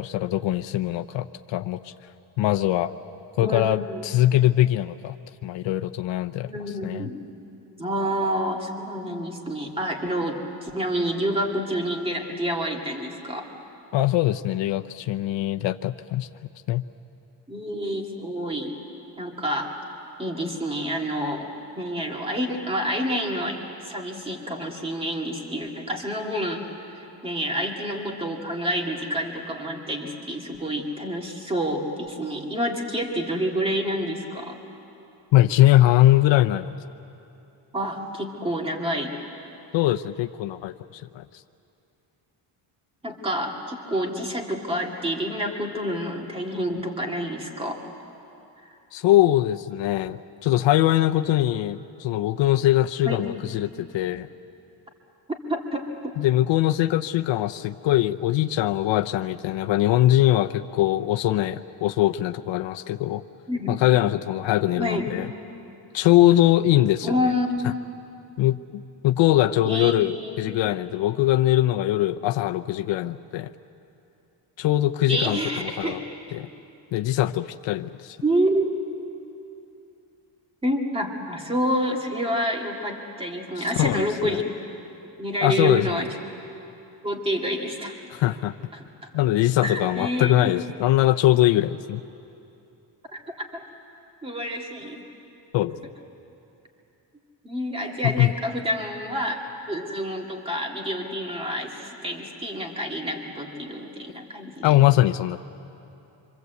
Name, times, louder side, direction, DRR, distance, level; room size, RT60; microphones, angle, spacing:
voice 1, 0.0-1.9 2.4-2.9 3.4-5.2 5.4-6.5 6.8-7.1 13.9-16.3 16.7-16.8 35.3-36.7 39.7-41.2 48.9-54.3 56.2-63.2 63.7-65.3 65.9-67.1 68.4-73.5 74.6-76.0 76.3-76.5 76.9-78.2 83.6-84.4 85.4-86.0 88.1-88.5 89.1-92.0 95.5-95.8 98.0-98.3 104.6-105.4, left 14 dB, 85° left, 7 dB, 0.7 m, -22 dB
voice 2, 3.4-4.0 6.4-7.2 7.8-13.5 17.5-18.8 19.2-19.7 20.2-21.5 21.8-34.6 37.7-39.2 43.0-47.8 48.6-48.8 53.0-53.3 55.5-56.1 63.5-63.7 64.8-65.1 67.0-67.8 69.6-70.5 75.1-76.0 78.2-78.7 80.6-84.5 85.2-86.1 87.0-87.9 88.7-89.1 89.6-90.6 93.1-93.6 94.2-95.0 97.4-99.4 99.7-104.8, equal, 15° right, 1 dB, 2.4 m, -28 dB
27.0 x 25.0 x 8.2 m, 2.8 s
cardioid pair, 145°, 43 cm